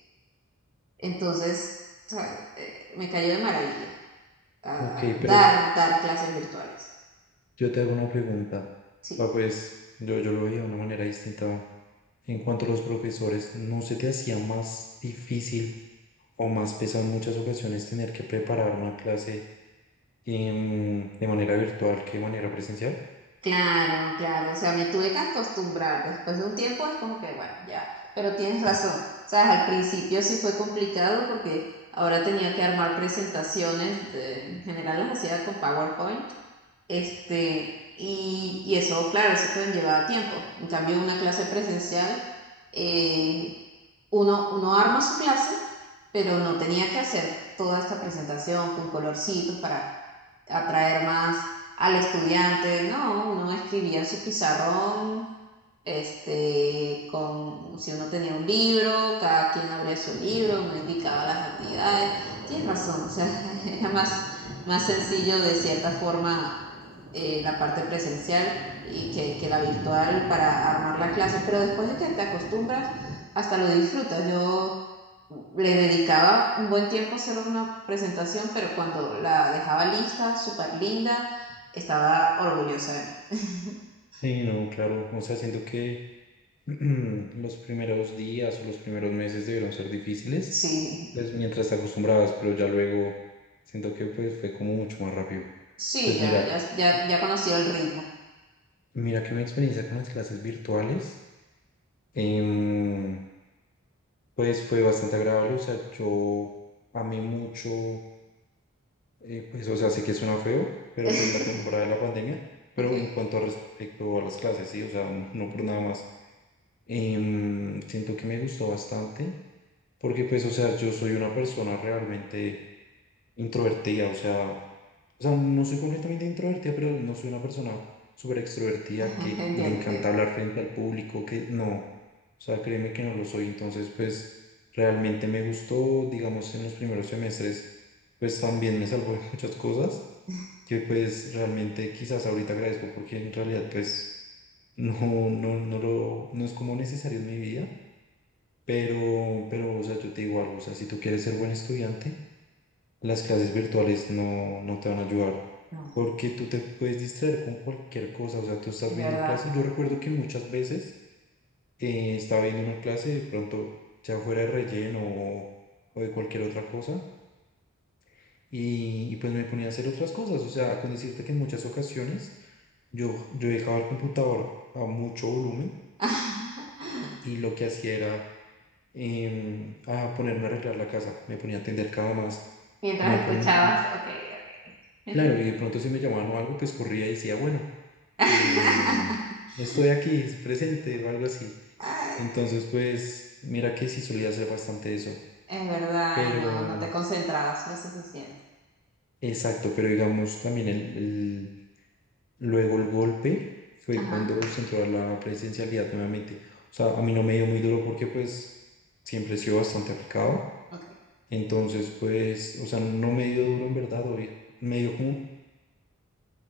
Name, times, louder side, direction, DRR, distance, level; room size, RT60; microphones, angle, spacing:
voice 1, 1.0-1.7 2.1-3.9 4.6-6.9 9.0-9.2 23.4-27.9 28.2-29.0 29.3-31.6 31.9-36.2 36.9-37.7 38.0-42.2 42.7-43.5 44.1-45.6 46.1-47.3 47.6-49.8 50.5-51.4 51.8-55.2 55.9-66.5 67.1-68.5 68.8-74.7 75.3-83.8 84.1-84.2 90.5-91.1 95.8-98.0 111.0-111.5 112.8-113.0 129.0-130.1 140.3-140.5 155.7-156.0 158.9-159.4 159.8-159.9 176.0-177.1 182.8-184.5 185.1-185.2 188.2-189.2 189.5-189.8 191.8-192.2 195.5-198.3 204.0-204.3, right 2 dB, 25° right, -2 dB, 1.0 m, -26 dB
voice 2, 4.8-5.4 7.6-8.6 9.2-9.7 10.0-11.6 12.3-15.7 16.4-19.4 20.3-23.0 84.2-86.0 86.7-90.5 91.1-93.1 93.7-95.5 96.1-96.5 98.9-101.1 102.1-103.2 104.4-106.5 106.9-108.0 109.2-110.7 111.0-112.4 112.8-116.0 116.9-119.4 120.0-122.6 123.4-124.6 125.2-127.8 128.2-131.8 132.4-134.2 134.7-137.6 138.2-140.0 140.7-144.0 144.8-147.7 148.7-152.2 153.0-155.4 155.9-160.9 161.8-163.7 164.0-165.4 166.0-167.0 168.5-172.3 172.9-174.5 174.7-175.7 177.2-178.2 178.9-182.4 183.0-183.7 185.1-187.6 188.3-189.1 189.6-191.5 192.2-195.2 196.2-196.9 199.2-201.5 202.4-203.4 203.9-208.4 209.1-210.4 211.3-214.3 214.6-215.1, left 3 dB, 40° left, 4 dB, 0.4 m, -28 dB
Thunder, 60.0-73.2, right 1 dB, 75° right, 2.3 m, -39 dB
7.6 x 3.9 x 4.8 m, 1.1 s
head